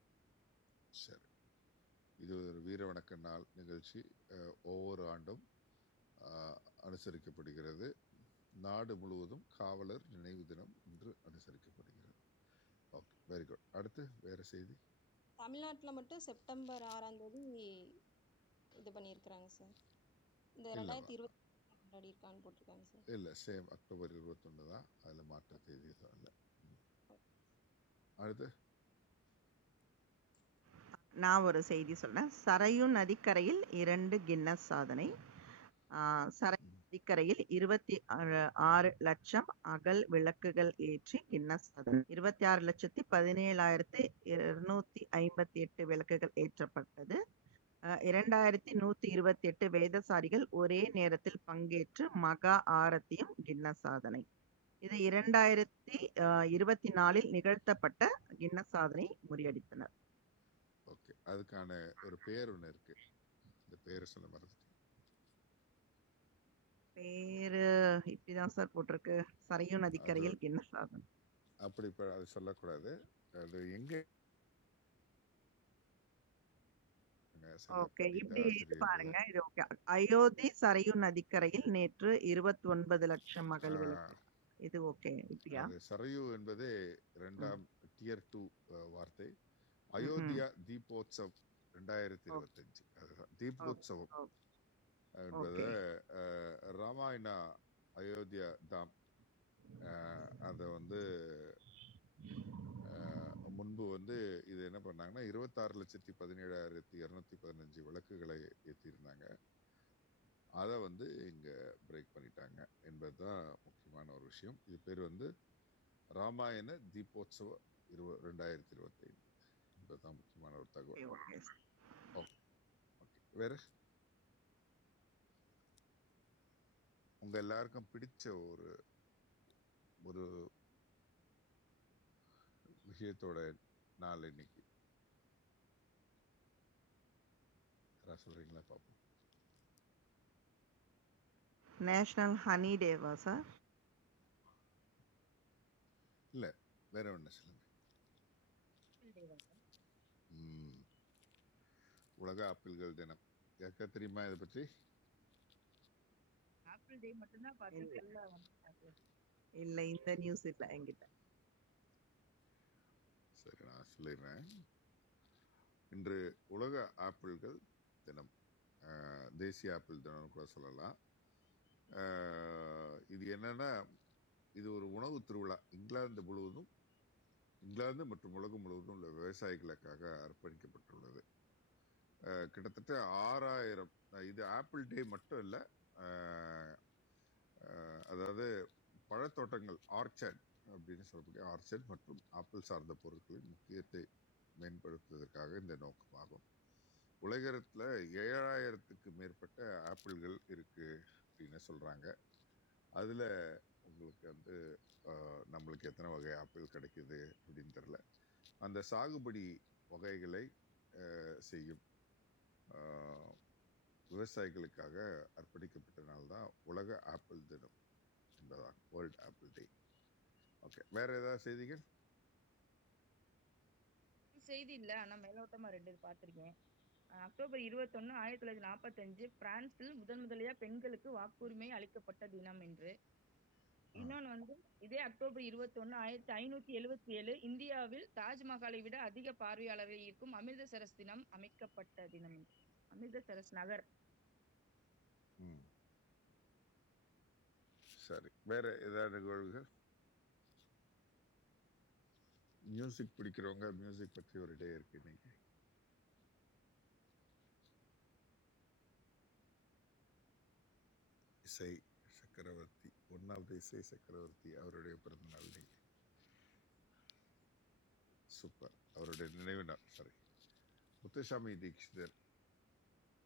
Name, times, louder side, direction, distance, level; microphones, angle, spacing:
voice 1, 2.2-4.0 4.3-5.5 6.2-8.3 8.5-12.1 12.9-14.8 20.7-21.1 23.1-26.3 26.6-26.8 28.2-28.6 36.6-36.8 60.9-61.0 61.3-62.9 63.7-64.5 70.0-70.3 71.6-74.1 77.3-79.1 83.6-84.2 85.5-87.7 88.0-89.4 89.9-91.3 91.7-94.1 95.1-97.6 97.9-98.9 99.8-101.6 102.8-109.4 110.5-113.6 113.9-115.4 116.1-117.6 117.9-119.2 119.8-121.0 122.1-122.4 123.3-123.7 127.2-128.8 130.0-130.5 132.6-133.6 134.0-134.5 138.0-138.8 144.5-144.6 146.3-146.6 146.9-147.6 150.3-150.8 152.2-153.2 153.6-154.8 160.6-160.8 163.4-164.6 165.9-167.6 168.1-168.3 168.8-171.0 171.9-174.0 174.5-176.7 177.6-181.2 182.2-185.7 185.9-186.8 187.6-188.7 189.1-190.4 190.6-194.1 194.6-196.4 197.2-202.2 202.9-204.8 205.0-208.0 208.4-209.6 209.9-210.5 210.9-211.8 212.7-213.4 214.1-217.7 218.4-219.7 220.6-221.8 233.9-234.2 245.4-245.7 247.8-249.7 252.6-255.3 261.4-261.8 262.1-262.7 263.1-265.7 268.3-270.1 271.0-272.1, left 3 dB, 55° left, 1.1 m, -47 dB
voice 2, 15.4-18.0 18.7-19.7 20.5-21.3 21.8-23.0 27.1-27.2, left 2 dB, 20° left, 4.0 m, -52 dB
voice 3, 30.7-36.6 37.1-47.2 47.8-54.2 54.8-59.9 63.0-63.1 67.0-71.0 77.7-84.0 84.6-85.7 87.4-87.5 90.0-90.4 92.3-92.4 93.6-93.7 94.1-94.3 95.3-95.7 99.7-99.9 101.7-103.5 121.0-121.5 121.8-122.2 141.7-143.6 157.7-158.0 159.5-160.9, right 8 dB, 80° right, 0.4 m, -36 dB
voice 4, 149.0-149.6 156.7-158.9 224.3-226.5 227.1-233.0 233.9-242.5 242.9-243.8, right 4 dB, 35° right, 1.0 m, -49 dB
head